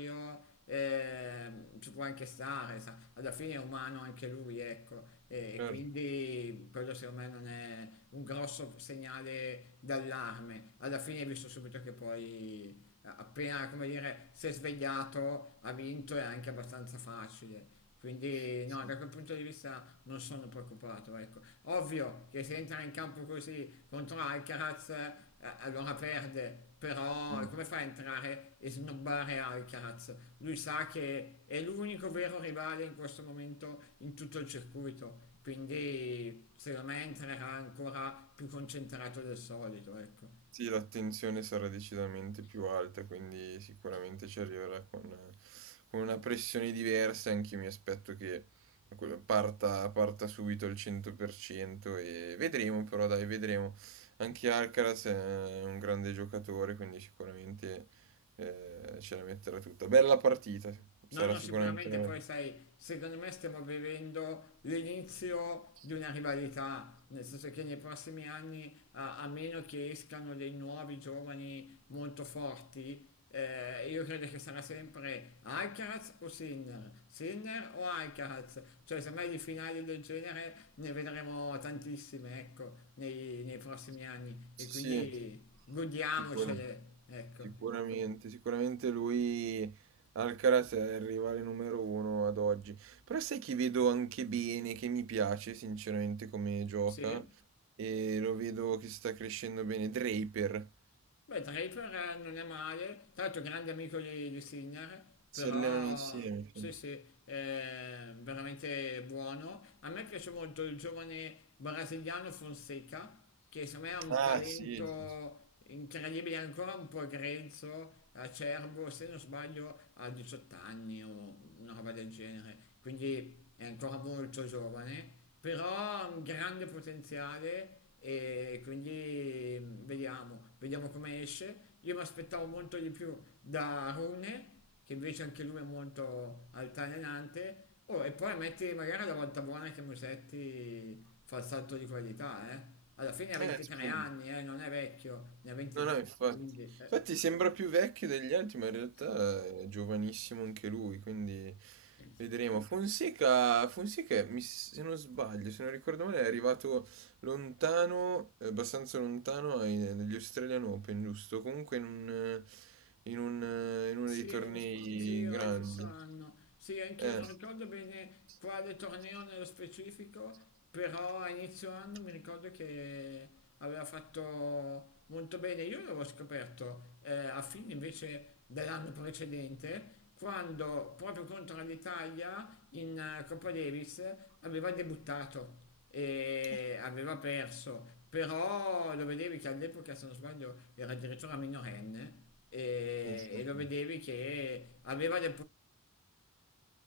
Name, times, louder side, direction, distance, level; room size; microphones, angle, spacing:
voice 1, 0.0-40.4 43.9-44.0 61.1-87.7 96.9-97.3 101.3-106.3 106.6-113.2 113.5-145.9 146.3-146.9 152.0-152.3 164.1-164.7 165.0-170.5 170.7-195.4, left 4 dB, 60° left, 0.5 m, -41 dB
voice 2, 40.5-48.4 49.0-57.8 58.4-60.8 61.2-62.1 84.6-85.1 86.3-86.6 87.4-89.7 90.2-97.2 97.8-100.7 105.3-106.7 114.1-114.8 143.4-144.0 145.8-146.4 146.9-151.8 152.2-162.7 163.1-165.9 167.0-167.3 193.1-193.2, right 6 dB, 60° right, 0.3 m, -35 dB
3.4 x 3.2 x 2.4 m
head